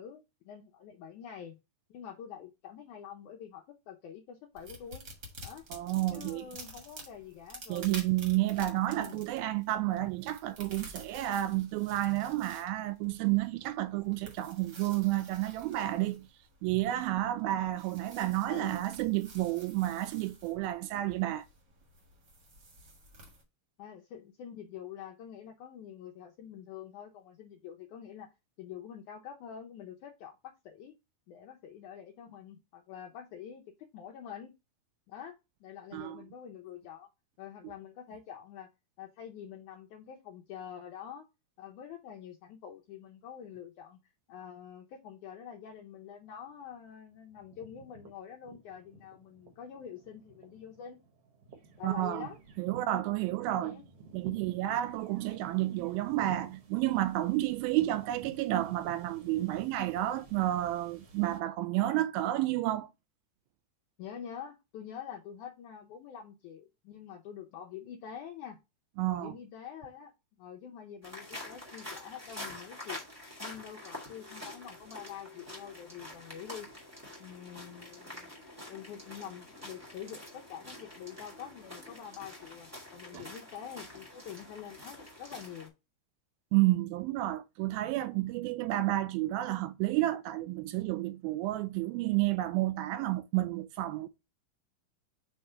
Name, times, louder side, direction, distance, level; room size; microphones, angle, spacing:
voice 1, 0.0-1.6 1.9-5.0 5.4-5.7 6.1-8.0 8.9-9.2 18.5-18.8 23.8-28.3 28.6-30.9 31.3-34.5 35.1-37.1 37.4-38.7 39.0-41.3 41.6-44.0 44.3-51.0 51.8-52.4 53.6-53.9 55.2-55.4 57.8-58.0 64.0-68.6 69.1-70.1 70.4-73.0 73.4-76.7 77.2-78.3 78.7-85.7, left 8 dB, 80° left, 1.7 m, -46 dB
sound 1, 4.5-23.4, right 2 dB, 45° right, 1.3 m, -51 dB
voice 2, 5.7-6.5 7.7-16.3 16.6-21.5 35.9-36.2 51.8-52.3 52.6-53.8 54.1-62.9 69.0-69.3 83.1-83.3 86.5-94.1, right 15 dB, 80° right, 2.3 m, -31 dB
sound 2, 46.3-46.9 47.1-61.4, right 4 dB, 65° right, 1.6 m, -53 dB
sound 3, 71.0-85.7, left 1 dB, 15° right, 0.5 m, -47 dB
5.8 x 3.4 x 5.4 m
omnidirectional pair, 4.4 m